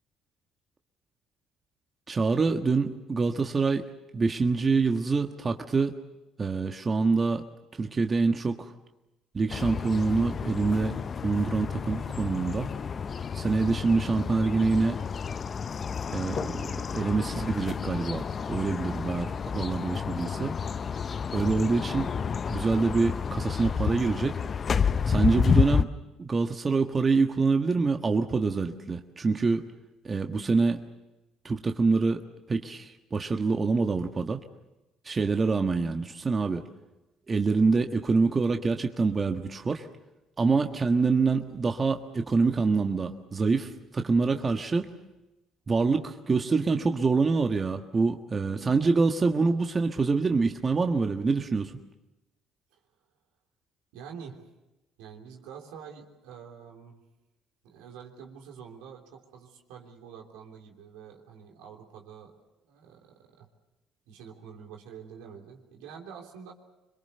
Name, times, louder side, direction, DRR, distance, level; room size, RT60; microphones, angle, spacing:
voice 1, 2.1-3.8 4.1-5.9 6.4-7.4 7.8-8.7 9.3-11.0 11.2-12.7 13.3-15.0 16.1-20.5 21.3-22.1 22.5-24.4 25.1-25.9 26.2-29.6 30.0-30.8 31.4-32.2 32.5-34.4 35.0-36.6 37.3-39.9 40.4-44.9 45.7-51.8, right 4 dB, 30° right, 5 dB, 1.5 m, -26 dB
sound 1, 9.5-25.8, left 6 dB, 40° left, 0.7 m, -30 dB
voice 2, 45.7-46.0 52.7-52.8 53.9-54.4 55.0-57.0 57.6-62.3 62.6-63.5 64.1-66.5, right 7 dB, 80° right, 2 dB, 3.3 m, -47 dB
26.5 x 22.5 x 6.8 m, 1.0 s
hypercardioid pair, 65°, 0 cm